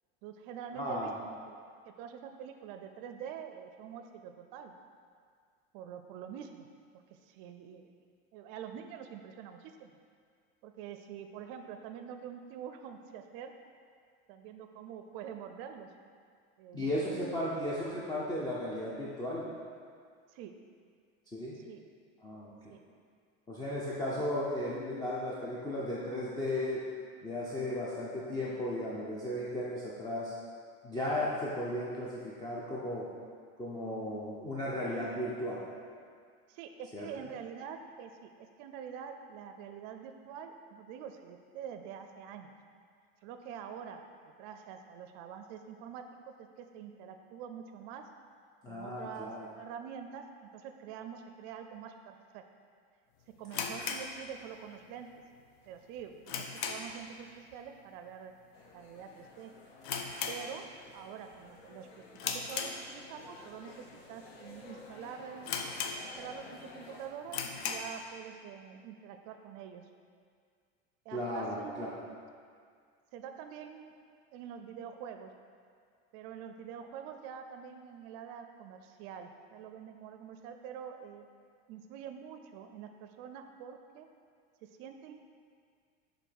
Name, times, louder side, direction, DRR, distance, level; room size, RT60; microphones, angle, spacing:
voice 1, 0.2-1.1 1.5-1.6 1.9-4.7 5.7-6.7 7.1-8.1 8.3-10.0 10.6-13.5 14.3-15.9 16.6-17.4 20.3-20.5 21.5-21.8 22.7-22.8 24.2-24.3 36.5-42.5 43.2-44.0 44.4-48.0 48.7-52.4 53.4-55.1 55.7-58.3 58.7-59.5 60.3-60.7 60.9-65.5 66.2-69.9 71.1-71.9 73.1-73.9 74.3-75.3 76.1-81.3 81.7-84.1 84.6-85.2, right 8 dB, 60° right, 6 dB, 0.5 m, -46 dB
voice 2, 0.7-1.1 16.7-19.5 21.3-21.6 22.2-22.5 23.5-26.8 27.2-30.3 30.8-33.1 33.6-35.6 36.9-37.1 48.6-49.5 71.1-71.9, left 1 dB, 15° left, -7 dB, 0.7 m, -35 dB
sound 1, 53.5-54.8 55.1-55.2 55.7-57.1 57.4-57.7 58.0-58.1 58.7-59.0 59.3-59.4 59.8-61.0 61.3-61.6 62.2-63.3 63.9-64.0 64.5-64.6 64.9-65.0 65.4-66.4 66.8-66.9 67.2-68.0, left 5 dB, 65° left, 0.7 m, -37 dB
sound 2, 58.5-67.1, left 3 dB, 80° left, 1.1 m, -53 dB
6.9 x 3.8 x 4.6 m, 2.1 s
supercardioid pair, 135°, 30 cm